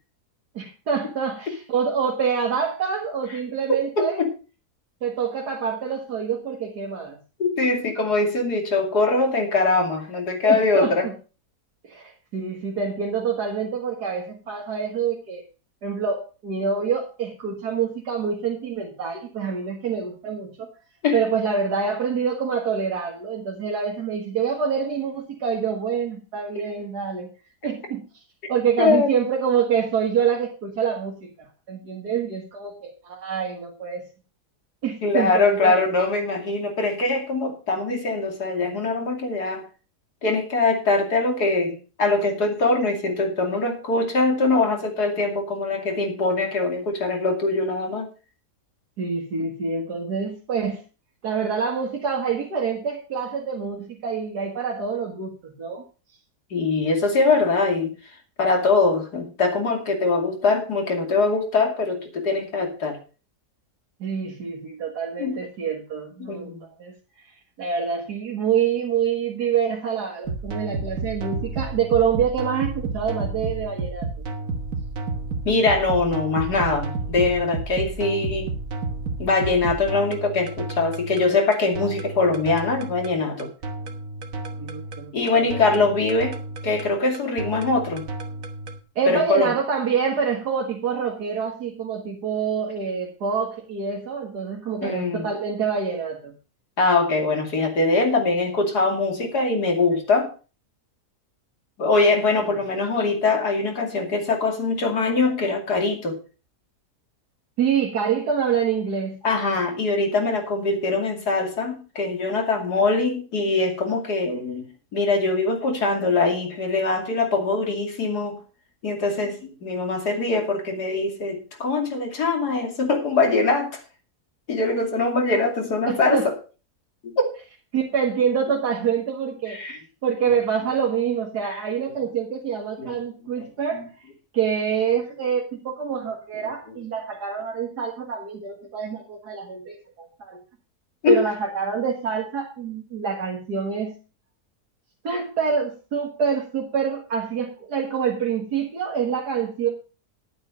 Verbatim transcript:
O, o te adaptas o simplemente te toca taparte los oídos porque ¿qué más? Sí, sí, como dice un dicho, corres o te encaramas, no te queda de otra. Sí, sí, te entiendo totalmente porque a veces pasa eso de que, por ejemplo, mi novio escucha música muy sentimental y pues a mí no es que me gusta mucho, pero pues la verdad he aprendido como a tolerarlo, entonces él a veces me dice, yo voy a poner mi música y yo, bueno, está bien, dale, porque casi siempre como que soy yo la que escucha la música, ¿entiendes? Y es como que, ay, no puede ser. Claro, claro, no me imagino, pero es que es como estamos diciendo, o sea, ya es un aroma que ya tienes que adaptarte a lo que, a lo que es tu entorno, y si en tu entorno lo escuchas, tú no vas a ser todo el tiempo como la que te impone a que voy a escuchar es lo tuyo nada más. Sí, sí, sí. Entonces, pues, la verdad la música, o sea, hay diferentes clases de música y hay para todos los gustos, ¿no? Y eso sí es verdad, y para todos, está como el que te va a gustar, como el que no te va a gustar, pero tú te tienes que adaptar. Sí, sí, sí, totalmente cierto, ¿no? Sí. Entonces, la verdad sí, muy, muy diversa la, como la clase de música. De Colombia, ¿qué más has escuchado además de, de vallenato? Mira, no, no, más nada. De verdad que ahí sí, vallenato es lo único que he escuchado, así que yo sepa que es música colombiana, es vallenato. Y bueno, y Carlos Vive, que creo que su ritmo es otro, Es pero es vallenato colombiano. también, pero es como tipo rockero, así como tipo eh, pop y eso, entonces como que no es totalmente vallenato. Ah, ok, bueno, fíjate de él, también he escuchado música y me gusta. Oye, bueno, por lo menos ahorita hay una canción que él sacó hace muchos años que era Carito. Sí, Carito me habla en inglés. Ajá, y ahorita me la convirtieron en salsa, que es Jonathan Molly, y es como que, mira, yo vivo escuchándola y me levanto y la pongo durísimo. Y entonces mi mamá se ríe porque me dice, cónchale, chama, eso no es un vallenato. Y yo le digo, eso no es un vallenato, es una salsa. Sí, te entiendo totalmente porque, porque me pasa lo mismo. O sea, hay una canción que se llama Can't Whisper, que es eh, tipo como rockera y la sacaron ahora en salsa también. Yo no sé cuál es la cosa de la gente que saca salsa, pero la sacaron de salsa y, y la canción es súper, súper, súper, así es el- como el principio es la canción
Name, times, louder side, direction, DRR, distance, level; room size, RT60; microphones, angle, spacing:
voice 1, 0.6-4.2 5.0-7.2 10.5-11.1 11.8-15.4 15.8-20.7 21.1-27.3 27.6-28.1 28.5-31.3 31.7-34.1 34.8-35.8 49.0-50.8 51.2-55.8 64.0-66.9 67.6-74.3 84.6-85.6 89.0-96.3 107.6-109.2 125.9-126.3 127.7-129.7 130.0-133.8 134.3-140.4 141.1-144.0 145.0-149.7, right 6 dB, 85° right, -1 dB, 2.3 m, -26 dB
voice 2, 3.7-4.3 7.4-11.1 21.0-21.2 28.8-29.2 35.0-39.6 40.2-48.1 56.5-57.9 58.4-63.0 65.2-65.4 66.2-66.6 75.4-78.5 79.2-83.5 85.1-88.0 89.1-89.5 94.8-95.3 96.8-100.3 101.8-106.2 109.2-118.4 118.8-123.8 124.5-126.3 127.0-127.3 129.5-129.8 132.8-133.0 133.4-133.5 136.4-136.7 141.0-141.2 145.1-145.2, left 3 dB, 75° left, 4 dB, 3.2 m, -22 dB
sound 1, 70.3-88.8, right 3 dB, 60° right, 1.8 m, -31 dB
11.0 x 9.0 x 5.2 m, 0.34 s
omnidirectional pair, 1.7 m